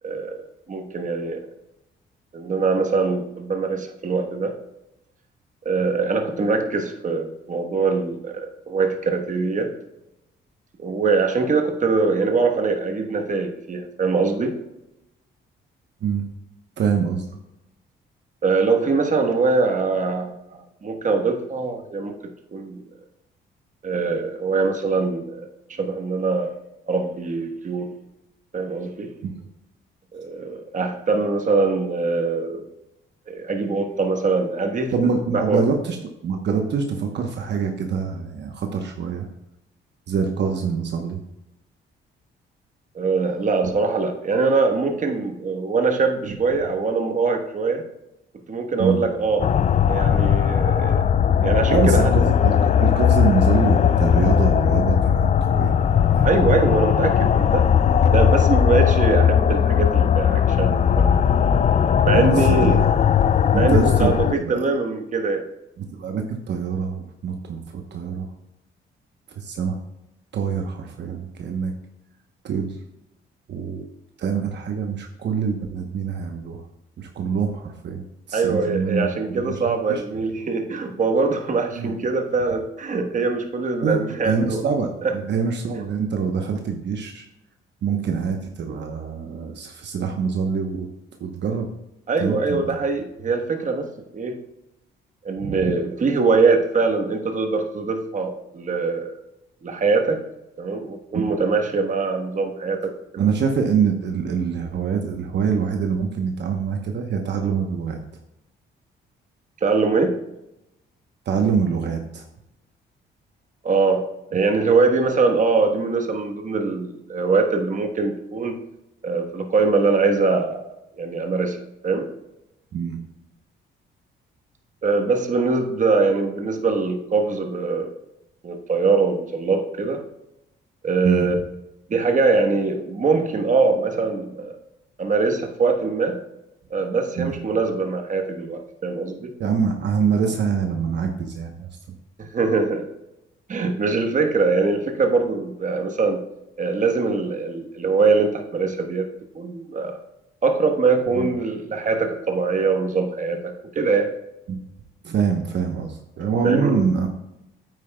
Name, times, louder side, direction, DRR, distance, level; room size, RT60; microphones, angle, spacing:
voice 1, 0.0-0.4 0.7-1.4 2.3-4.6 5.6-9.7 10.8-14.5 18.4-22.1 22.5-22.9 23.8-26.5 26.9-27.9 28.5-29.1 30.1-32.7 33.3-34.9 35.3-35.6 42.9-47.8 48.5-49.4 49.8-51.0 51.4-52.1 56.2-57.7 58.1-61.1 61.4-61.5 62.0-62.8 63.5-65.5 78.3-84.6 85.0-85.1 92.1-94.4 95.2-99.1 99.6-100.2 100.6-103.2 109.6-110.2 113.6-114.0 114.3-118.6 119.0-121.6 121.8-122.1 124.8-127.9 128.4-130.0 130.8-131.3 131.9-134.6 135.0-136.2 136.7-139.3 142.2-142.9 143.5-146.2 146.6-149.1 149.3-150.0 150.4-154.1 156.4-156.8, right 4 dB, 40° right, 4 dB, 1.3 m, -22 dB
voice 2, 16.8-17.3 29.2-29.4 34.9-36.0 36.2-39.3 40.1-41.2 46.3-46.4 48.8-49.0 51.7-56.3 62.1-62.9 63.5-64.1 64.4-64.6 65.8-68.3 69.4-69.8 70.3-71.7 72.4-72.8 73.5-73.9 74.2-76.6 77.0-80.0 81.7-82.0 83.8-87.3 87.8-90.9 91.2-91.7 92.2-92.8 95.4-95.7 101.1-101.3 103.2-108.0 111.3-112.2 122.7-123.0 131.0-131.3 137.2-137.3 139.4-141.7 151.1-151.3 154.5-154.6 155.0-157.1, right 6 dB, 60° right, 3 dB, 1.0 m, -25 dB
sound 1, 49.4-64.4, left 8 dB, 35° left, 0.4 m, -18 dB
9.3 x 8.7 x 2.3 m, 0.89 s
cardioid pair, 90°, 20 cm